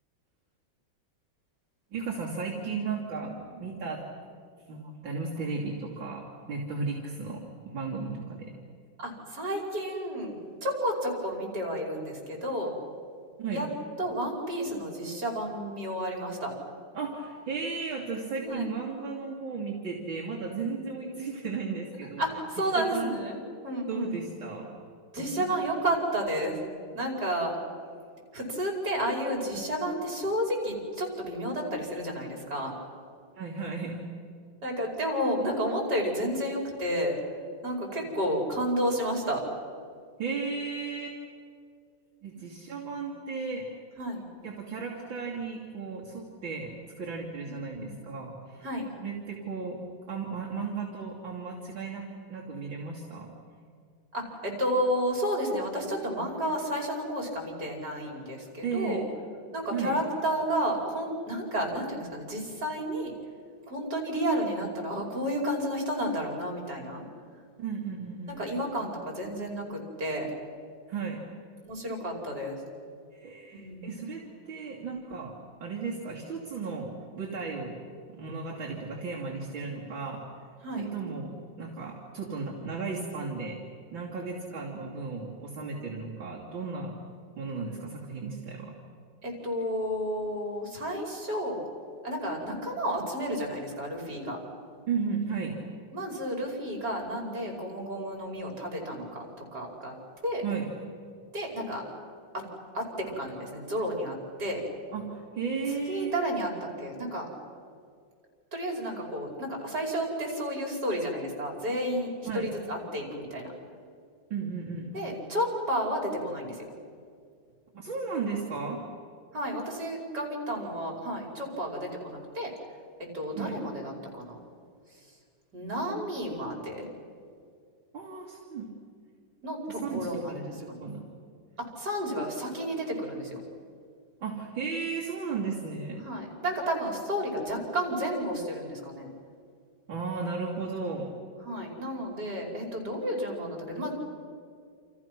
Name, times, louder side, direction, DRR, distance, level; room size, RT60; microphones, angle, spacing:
voice 1, 1.9-4.0 4.7-8.6 13.4-13.6 16.9-22.2 22.8-23.2 23.9-24.7 25.2-25.4 33.4-33.9 40.2-41.2 42.2-43.7 44.4-48.6 49.0-49.8 50.1-53.3 58.6-59.0 59.7-60.0 67.6-68.4 70.9-71.2 73.1-75.3 75.6-77.8 78.2-80.2 80.8-83.6 83.9-87.0 87.3-88.7 94.9-95.5 100.4-100.7 104.9-106.1 112.3-112.5 114.3-115.0 117.7-118.8 123.4-123.6 127.9-128.7 129.7-131.0 134.2-136.1 139.9-141.1, right 5 dB, 75° right, -5 dB, 3.7 m, -35 dB
voice 2, 9.0-12.8 13.5-13.7 14.0-16.5 18.4-18.7 22.2-23.4 23.6-24.2 25.1-26.6 26.9-27.6 28.3-32.7 34.6-37.2 37.6-39.4 44.0-44.2 47.4-48.0 48.6-48.9 54.1-59.0 59.5-63.1 63.7-67.0 68.3-70.3 71.7-72.6 73.5-73.9 80.6-80.8 89.2-91.6 92.0-94.4 95.9-100.0 100.2-100.5 101.3-101.8 102.3-102.4 102.7-104.6 105.9-107.3 108.5-113.5 114.9-116.7 119.3-122.5 123.0-124.4 125.5-126.9 129.4-130.8 131.6-133.4 136.0-139.1 141.4-143.9, equal, 55° right, 0 dB, 5.7 m, -31 dB
29.0 x 28.5 x 6.1 m, 2.2 s
omnidirectional pair, 2.1 m